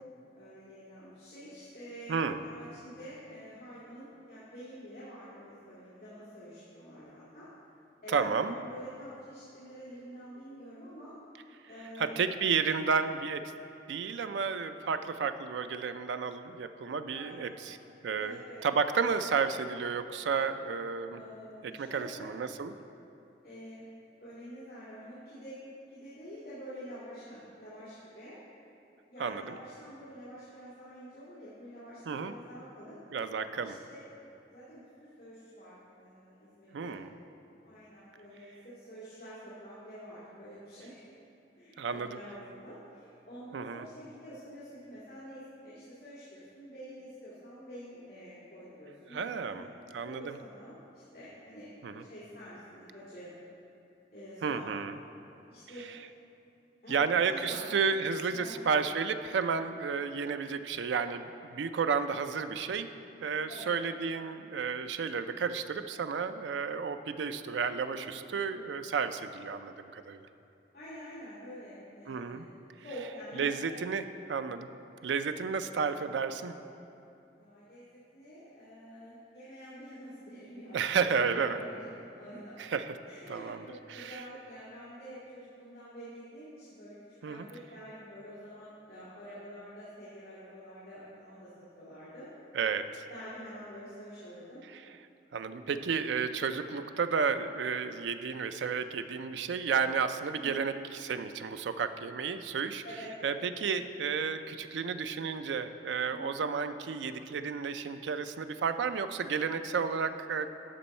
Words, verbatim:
Eee, şey, işte, Hımm. bahçede, eee, hayvanın, ya, beyi bile vardı mesela, hani, dana söğüşü diyorlardı hatta. Eee, Tamam. böyle, tam çeşitleri nerelerinden bilmiyorum ama, Ha, eee tek bir yerinden bir et değil ama, eee, farklı farklı bölgelerinden alın yapılma bir Aynen. et. Eee, Evet, evet. tabakta mı servis ediliyor yoksa, emm, Eee, ekmek arası mı, şey, nasıl? eee, böyle, ne derler ona? Pide pide değil de, böyle, lavaş, hah, lavaş gibi. Yani, Anladım. lavaştan, böyle, lavaş biraz daha ince olur ya, bu Hı lavaştan hı. biraz daha kalın. Biraz daha kalın. İşte, zaten bir sürü söğüşçü var, eee, İzmir'de. Hımm. Aynen, böyle, sırf söğüşçüler sokağı bile vardır, öyle bir şey. Köprü Anladım. altında. Hı Ondan sonra, hı. işte, gidiyorsun, diyorsun ki mesela ne is eee, işte, söğüş diyorsun, beyni istiyorsan beyin, eee, koyduruyorsun. Emm, O anladım. sana, işte, hani, Hı hı. şey servisinde acı, eee, Hı soğan, hı. işte her Yani, ayaküstü hızlıca sipariş verilip hemen, eee, yenebilecek bir şey. Yani, büyük oranda hazır bir şey. Eee, Evet. söylediğin, eee, şeyleri de karıştırıp sana, eee, o pide üstü veya lavaş üstü, eee, servis ediliyor anladığım kadarıyla. Aynen, aynen öyle. Hı hı. Eee, soğuk yani pişmeden. Lezzetini Anladım. Lezzetini nasıl tarif edersin? Ya, lezzetini, eee, yemeyen bilemez derim ya. Çok Öyle mi? güzeldir. Aynen. Tamamdır. Çok güzel. Ya, ben bir de hep çocukluğumdan beri yediğim için, böyle, Hı hı. küçükken beklerdim. Böyle, o zaman, eee, arabalarda, seyyar arabalarda falan da satıyorlardı. Evet. Giderdim hemen, böyle, söğüş alırdım. Anladım. Peki, eee, çocuklukta da, eee, yediğin ve severek yediğin bir şey, yani, aslında bir gelenek senin için bu sokak yemeği, söğüş. Evet. Eee, peki, eee, küçüklüğünü düşününce, eee, o zamanki yediklerinle şimdiki arasında bir fark var mı yoksa geleneksel olarak, eee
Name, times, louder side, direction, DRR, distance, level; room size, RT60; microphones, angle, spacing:
voice 1, 0.3-7.5 8.0-11.1 11.7-12.3 17.1-17.5 18.2-18.6 21.1-22.3 23.4-23.9 24.2-25.6 25.9-28.4 29.1-33.0 33.9-34.0 34.5-34.9 35.2-37.0 37.6-41.1 41.6-49.7 50.0-50.7 51.1-53.3 54.1-54.7 55.5-55.9 56.8-57.0 57.3-57.6 58.3-58.6 63.5-63.7 67.9-68.1 70.7-72.5 72.8-73.8 77.4-82.6 83.0-86.9 87.3-91.5 91.7-92.3 93.1-94.6 95.6-95.8 100.3-100.6 102.8-103.1 106.1-106.3, equal, 55° left, -11 dB, 2.1 m, -47 dB
voice 2, 2.1-2.4 8.1-8.5 12.0-13.4 13.9-17.8 18.0-21.2 21.6-22.7 29.2-29.5 32.1-32.3 33.1-33.8 36.7-37.1 41.8-42.2 43.5-43.9 49.1-49.7 49.9-50.4 51.8-51.9 54.4-54.9 56.9-62.9 63.2-70.3 72.1-72.5 73.4-74.0 74.3-74.7 75.0-76.6 80.7-81.6 82.6-82.9 83.3-84.2 87.2-87.5 92.5-93.0 94.7-94.8 95.3-102.8 103.2-110.5, right 5 dB, 80° right, 10 dB, 0.4 m, -32 dB
12.5 x 5.3 x 4.2 m, 2.8 s
head